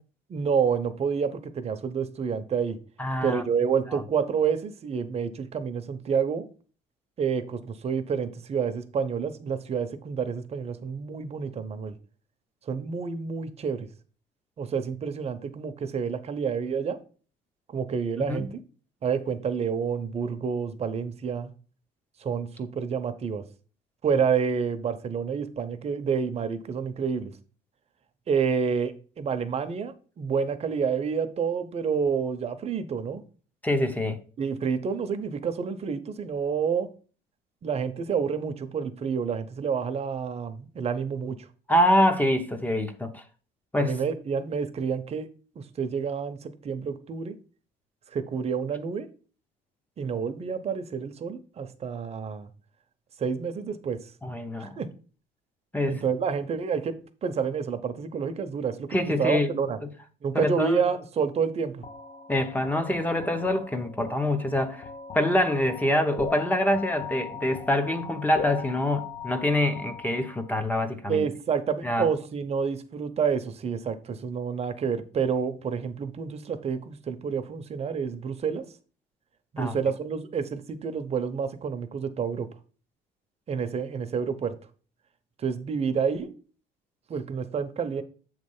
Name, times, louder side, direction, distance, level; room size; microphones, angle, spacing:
voice 1, 0.3-2.8 3.2-6.5 7.2-12.0 12.7-13.9 14.6-17.0 17.7-18.5 19.0-21.5 22.2-23.4 24.0-27.3 28.3-33.2 34.4-36.9 37.6-41.4 43.8-45.3 45.6-47.4 48.1-49.1 50.0-52.5 53.2-54.0 54.6-54.9 55.9-57.0 57.2-59.8 60.2-61.9 71.1-78.6 79.5-82.5 83.5-84.5 85.4-86.3 87.1-88.0, right 6 dB, 40° right, 0.8 m, -29 dB
voice 2, 3.0-3.4 3.9-4.0 18.3-18.5 33.6-34.2 41.7-43.2 43.7-44.0 54.2-54.8 55.7-56.0 58.9-59.6 59.8-59.9 60.3-60.8 62.3-64.8 65.1-71.3 71.8-72.1 79.6-79.8, left 1 dB, 10° left, 0.8 m, -25 dB
sound 1, 61.8-70.5, left 6 dB, 40° left, 0.7 m, -39 dB
7.4 x 3.2 x 5.4 m
cardioid pair, 110°, 17 cm